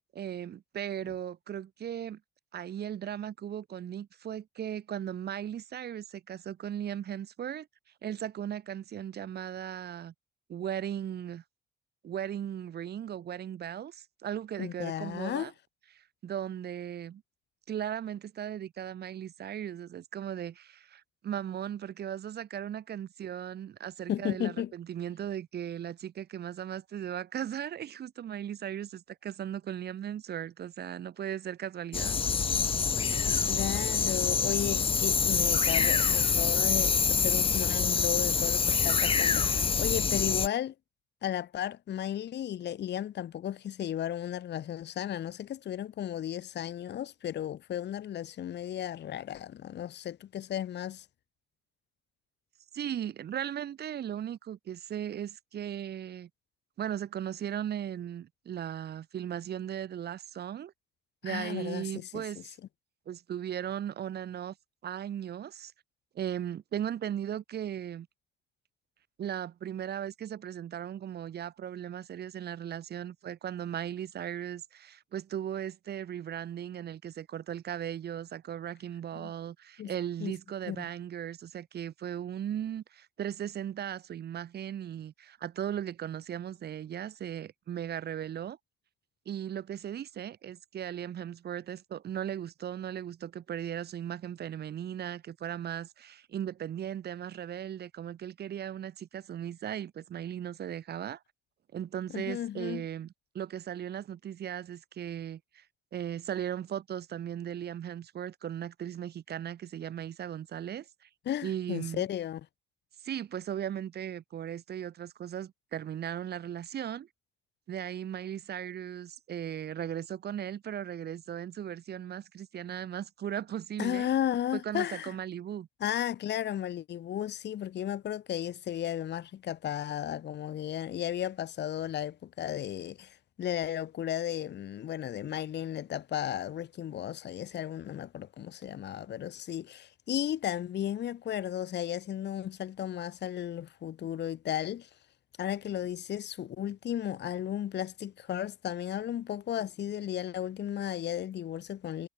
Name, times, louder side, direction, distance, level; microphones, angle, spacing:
voice 1, 0.1-2.2 2.5-7.7 8.0-10.1 10.5-11.4 12.0-15.5 15.9-17.2 17.7-32.2 52.7-56.3 56.8-60.7 61.2-62.4 63.1-64.5 64.8-65.7 66.1-68.1 69.2-88.6 89.3-101.2 101.7-105.6 105.9-111.1 111.4-112.0 113.0-117.1 117.7-124.1 124.5-125.7, right 10 dB, 55° right, 0.9 m, -37 dB
voice 2, 14.6-15.5 24.1-24.7 33.5-40.7 41.2-51.1 61.2-62.4 79.2-79.3 79.8-79.9 80.2-80.3 80.7-80.8 102.1-102.8 111.3-112.5 123.8-125.1 125.8-144.9 145.4-152.1, left 11 dB, 60° left, 1.0 m, -34 dB
sound 1, 31.9-40.5, left 6 dB, 25° left, 0.5 m, -26 dB
cardioid pair, 90°, 20 cm